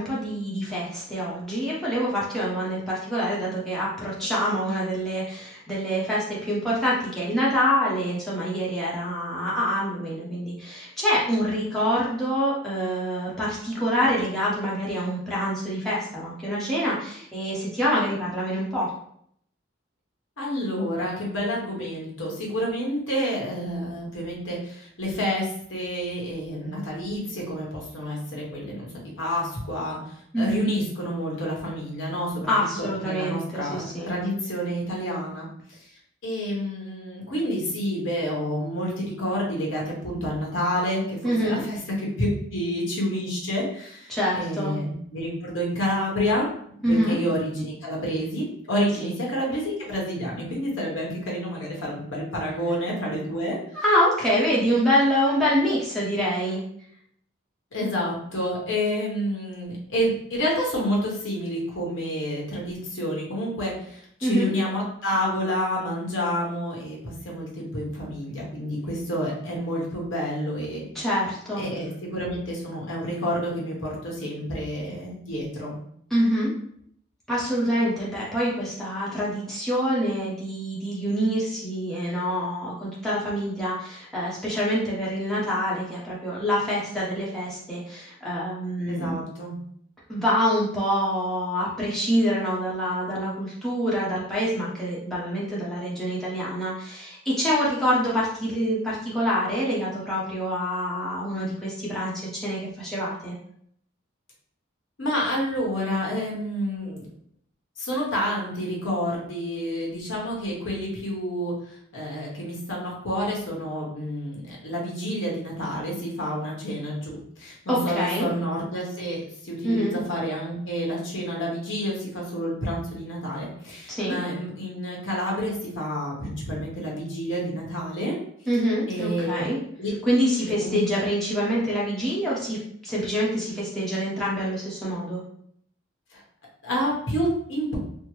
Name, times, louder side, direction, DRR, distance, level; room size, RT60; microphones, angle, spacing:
voice 1, 0.0-18.9 30.3-30.7 32.5-34.1 41.2-41.7 44.1-44.7 46.8-47.2 49.0-49.1 53.7-56.6 64.2-64.5 70.9-71.6 76.1-76.5 77.3-89.2 90.1-103.3 117.7-118.3 119.6-120.0 123.9-124.2 128.5-129.6 130.0-135.2, equal, ahead, -8 dB, 0.8 m, -26 dB
voice 2, 20.4-28.9 29.2-30.0 30.4-32.5 32.8-35.5 36.2-41.2 41.4-46.5 46.8-53.8 57.7-70.8 71.6-75.7 88.8-89.5 105.0-107.0 107.8-111.5 111.9-128.2 128.9-129.4 129.8-129.9 130.6-130.8 136.6-137.8, equal, 80° left, -3 dB, 1.0 m, -29 dB
3.5 x 2.0 x 3.0 m, 0.67 s
head